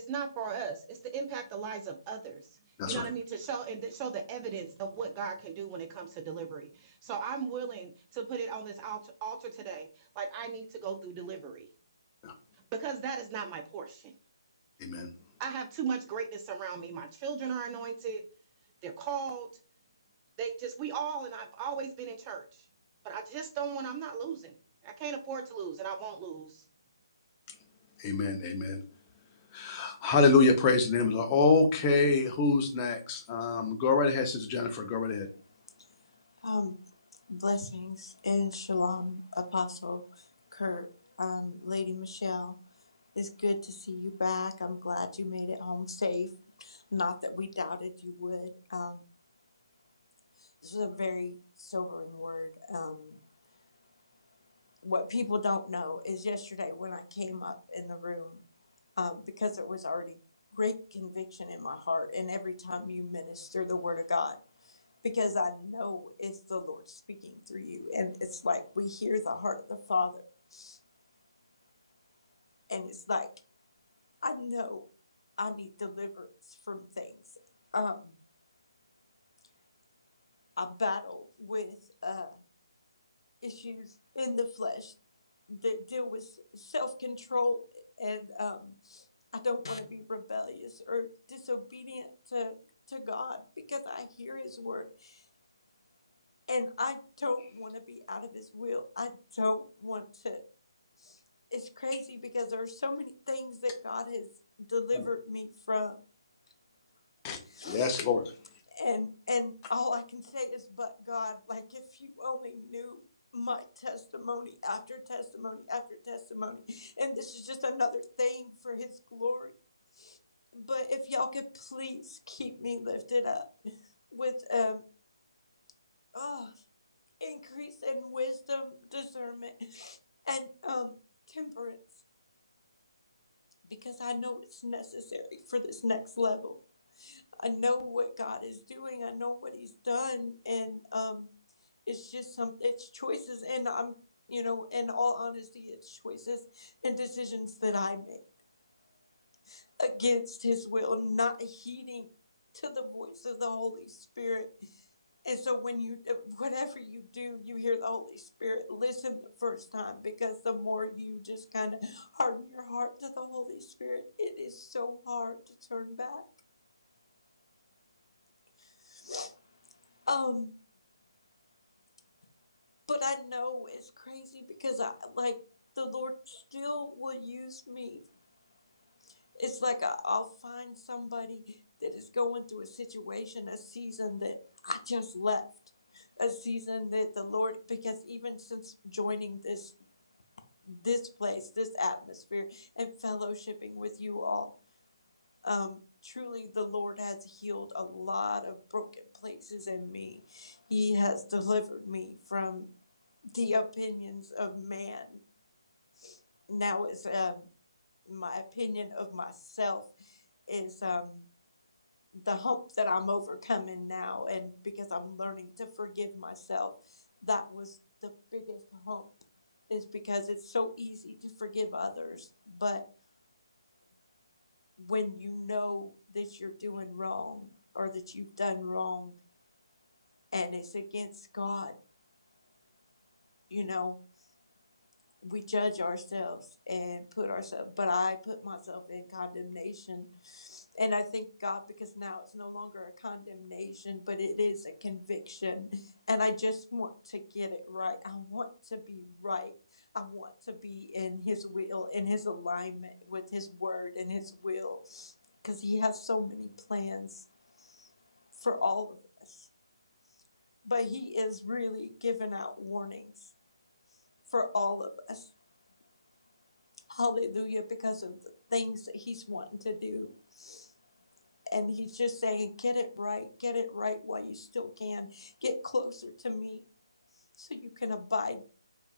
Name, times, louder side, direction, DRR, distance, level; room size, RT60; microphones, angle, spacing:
voice 1, 0.0-2.5 2.9-11.7 12.7-14.1 15.4-18.2 18.8-19.5 20.4-22.6 23.0-24.5 24.8-26.6, right 6 dB, 20° right, 5 dB, 0.5 m, -37 dB
voice 2, 28.0-28.8 29.5-35.3 104.9-105.0 107.2-107.4 107.6-108.3, left 4 dB, 25° left, 4 dB, 0.6 m, -26 dB
voice 3, 36.4-36.7 37.3-40.2 40.5-40.9 41.2-42.5 43.1-46.3 46.6-49.0 50.6-53.2 54.8-58.4 59.0-60.2 60.5-64.4 65.0-70.2 70.5-70.8 72.7-73.3 74.2-74.8 75.4-76.3 76.7-77.1 77.7-78.1 80.6-81.8 82.0-82.4 83.4-83.9 84.1-84.9 85.5-86.3 86.5-89.0 89.3-92.5 92.9-95.2 96.5-100.4 101.0-101.1 101.5-104.3 104.7-106.0 107.5-107.8 108.7-113.0 113.3-119.5 120.0-120.2 120.5-123.7 124.1-124.8 126.1-126.5 127.2-130.0 130.2-130.9 131.3-131.8 133.6-135.2 135.5-136.5 137.0-141.3 141.9-143.9 144.3-148.2 149.5-152.1 152.6-154.5 155.2-165.4 165.7-166.2 168.9-169.3 170.1-170.5 172.9-175.4 175.8-178.0 179.3-184.3 184.6-185.4 185.9-189.7 190.7-194.5 195.4-198.9 199.2-202.7 203.3-205.2 206.0-206.2 206.5-207.5 208.1-209.8 210.5-211.3 212.1-216.7 217.2-217.8 218.0-219.0 219.7-222.8 224.8-227.5 227.7-229.1 230.3-231.1 231.3-231.7 233.5-234.0 235.2-236.4 236.7-245.8 246.1-249.5 249.9-255.1 255.4-257.1 257.8-257.9 258.4-259.0 260.6-263.1 264.3-265.2 266.9-268.2 268.5-270.1 270.4-270.7 271.5-276.6 277.4-278.4, left 3 dB, 70° left, 7 dB, 0.6 m, -34 dB
4.7 x 2.4 x 2.4 m, 0.37 s
figure-of-eight pair, 150°, 3 cm